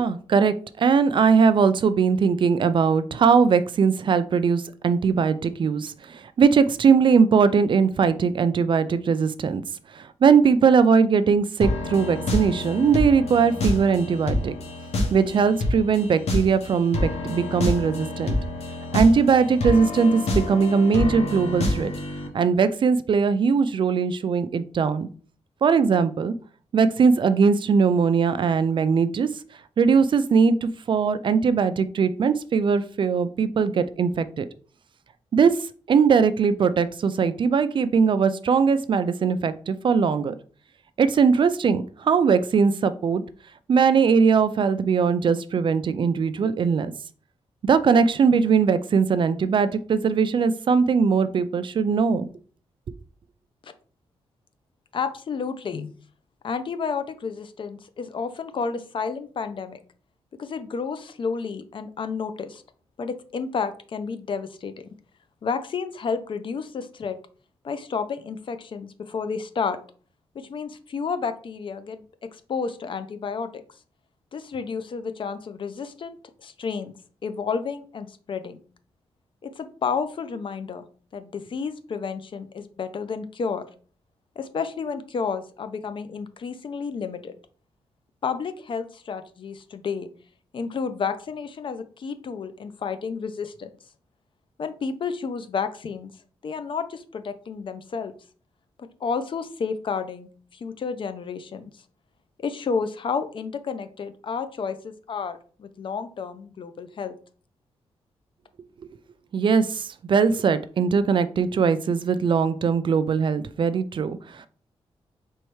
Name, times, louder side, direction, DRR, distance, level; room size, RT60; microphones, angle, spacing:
voice 1, 0.0-9.6 9.9-14.5 15.1-18.3 18.9-21.9 22.3-25.1 25.6-26.3 26.7-29.3 29.8-34.5 35.3-35.6 35.9-40.3 41.0-43.2 43.7-46.9 47.6-52.3 109.3-114.5, right 5 dB, 50° right, 13 dB, 0.3 m, -20 dB
sound 1, 11.6-22.3, left 1 dB, 80° left, 1.0 m, -28 dB
voice 2, 54.9-55.9 56.4-59.8 60.4-62.6 63.0-64.9 65.4-67.2 67.6-69.8 70.3-72.0 72.3-73.6 74.3-76.2 76.4-76.9 77.2-78.6 79.4-80.8 81.1-83.7 84.4-87.3 88.2-90.1 90.5-93.7 94.6-96.1 96.4-98.1 98.8-101.7 102.4-107.1, left 5 dB, 50° left, 10 dB, 0.5 m, -31 dB
4.5 x 3.1 x 3.1 m, 0.42 s
cardioid pair, 100°, 11 cm